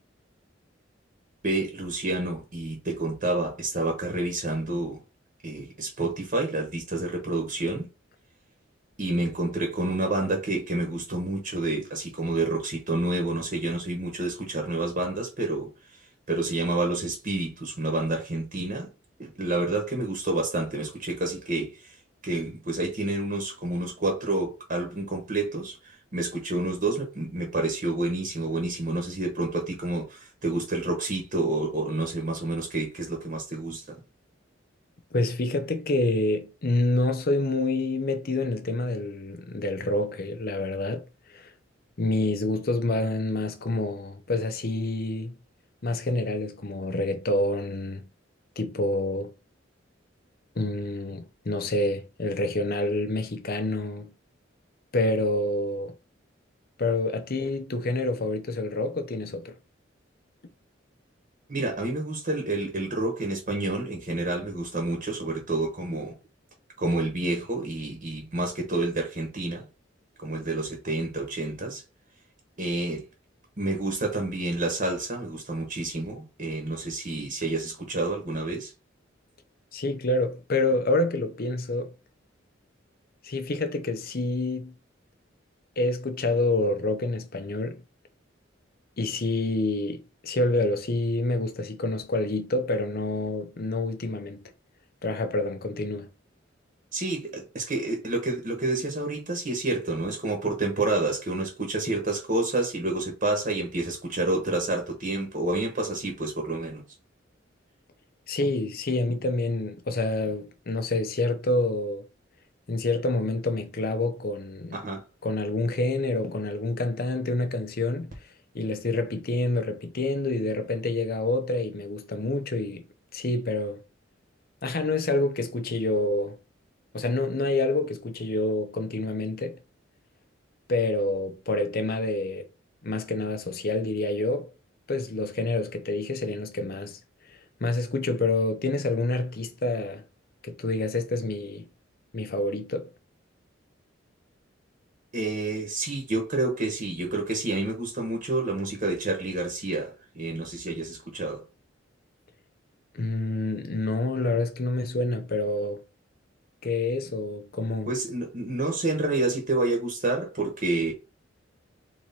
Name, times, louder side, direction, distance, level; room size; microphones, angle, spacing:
voice 1, 1.4-5.0 5.4-7.9 9.0-18.9 19.2-22.0 22.2-34.0 61.5-66.2 66.8-69.7 70.2-71.8 72.6-73.0 73.6-78.7 96.9-106.8 114.7-115.0 145.1-151.4 157.9-160.9, right 2 dB, 45° right, 1.1 m, -29 dB
voice 2, 35.1-41.0 41.3-41.5 42.0-45.3 45.8-48.0 48.6-49.3 50.6-54.1 54.9-55.9 56.8-59.5 79.7-81.9 83.2-84.7 85.8-87.8 89.0-94.5 95.0-96.1 108.3-112.1 112.7-114.8 115.2-118.1 118.5-122.8 123.1-123.8 124.6-126.4 126.9-129.6 130.7-132.5 132.8-134.5 134.9-137.0 137.6-140.0 140.4-141.7 142.1-142.9 152.9-155.8 156.6-157.9, left 2 dB, 50° left, 0.7 m, -27 dB
3.5 x 3.1 x 4.1 m
head